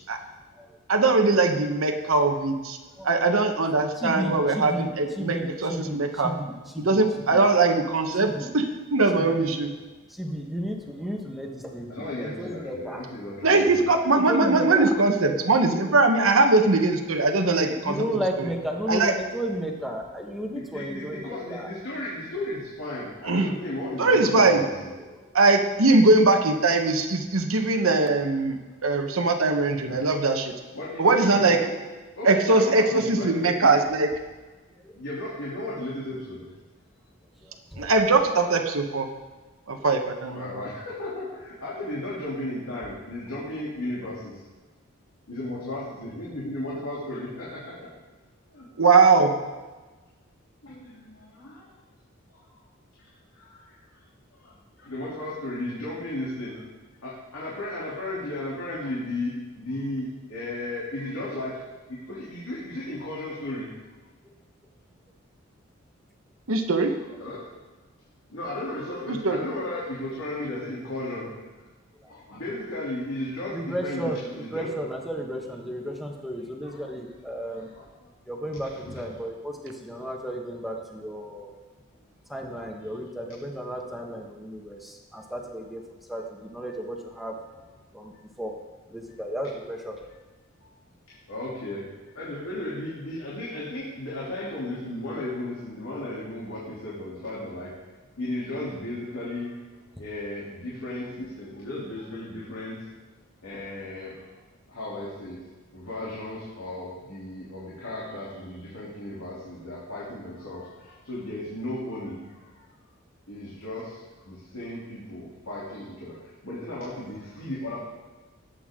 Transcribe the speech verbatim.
I don't really like the Mecca of it. I, I don't understand why we're having ex- me- exorcism in Mecca. Chibi, It Chibi, doesn't. I don't Chibi, like the concept. That's my own issue. Chibi, you need to you need to let this take you. Like this, con- one, one, one, one one is concept. One is. In fact, I mean, I have nothing against the story. I just don't like the You concept don't of the like story. Mecca. No, I no, like. enjoy Mecca. You need to enjoy Mecca. The story, the story is fine. Okay, what is Story is fine. Like him going back in time is is, is giving um, uh, summertime rendering. I love that shit. But what is not like exorc exorcist in Mecca is like you've not you've not watched the latest episode. I've dropped that episode four or five. I can't remember. Right, right. Actually, it's not jumping in time. It's jumping universes. It's a multiverse. It's a multiverse story. Wow. The multiverse story is jumping this thing. And, and, apparently, and apparently, and apparently, the the uh, it's just like it, okay, you do you see the incursion story. Which story? Uh, no, I don't know. It's Which not, I story? don't know whether it was trying to say incursion. Basically, it's just Regression, different. It's just regression. I said regression. The regression story. So basically, um, you're going back in time, but in most cases, you're not actually going back to your timeline, your real time. You're going to another timeline in the universe and starting again from start with the knowledge of what you have from before. Basically, that's regression. Okay. And the, the, the, I think I think the aside from this, one of the things, the one that even got me said was further like it is just basically uh, different systems. It's just basically different uh, how I say it, versions of the of the characters in the different universes that are fighting themselves. So there is no only. It is just the same people fighting each other. But the thing about it, they see the other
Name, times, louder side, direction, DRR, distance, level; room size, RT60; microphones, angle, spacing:
voice 1, 0.9-2.8 3.0-6.3 6.8-9.7 13.4-18.5 18.9-19.1 23.2-23.5 24.0-24.6 25.3-30.5 31.0-31.6 32.2-34.1 37.8-39.1 39.7-40.6 48.8-49.4 66.5-66.9 69.1-69.5, right 3 dB, 80° right, 5 dB, 1.2 m, -21 dB
voice 2, 4.0-4.9 5.2-7.0 7.3-7.4 8.2-8.5 9.1-9.5 10.1-13.0 14.1-14.9 17.8-21.7 25.1-25.2 37.4-37.9 73.5-77.7 78.3-81.5 82.3-85.8 86.1-87.3 87.9-88.1 88.4-88.5 88.9-89.9, equal, ahead, 0 dB, 1.2 m, -33 dB
voice 3, 11.9-13.9 20.5-25.3 29.8-30.0 30.7-31.7 32.2-33.7 34.9-36.4 40.3-44.4 45.3-47.9 48.5-48.7 50.6-51.7 52.3-52.4 53.3-53.8 54.3-56.6 57.0-63.7 67.2-67.4 68.3-71.5 72.1-74.7 76.4-76.9 77.5-78.1 78.7-78.9 82.4-82.6 83.7-83.9 89.1-89.2 90.6-90.7 91.1-97.7 98.2-99.7 100.0-102.8 103.4-104.3 104.7-105.4 105.7-112.4 113.3-117.8, left 1 dB, 80° left, -8 dB, 3.0 m, -35 dB
19.0 x 8.2 x 3.7 m, 1.2 s
head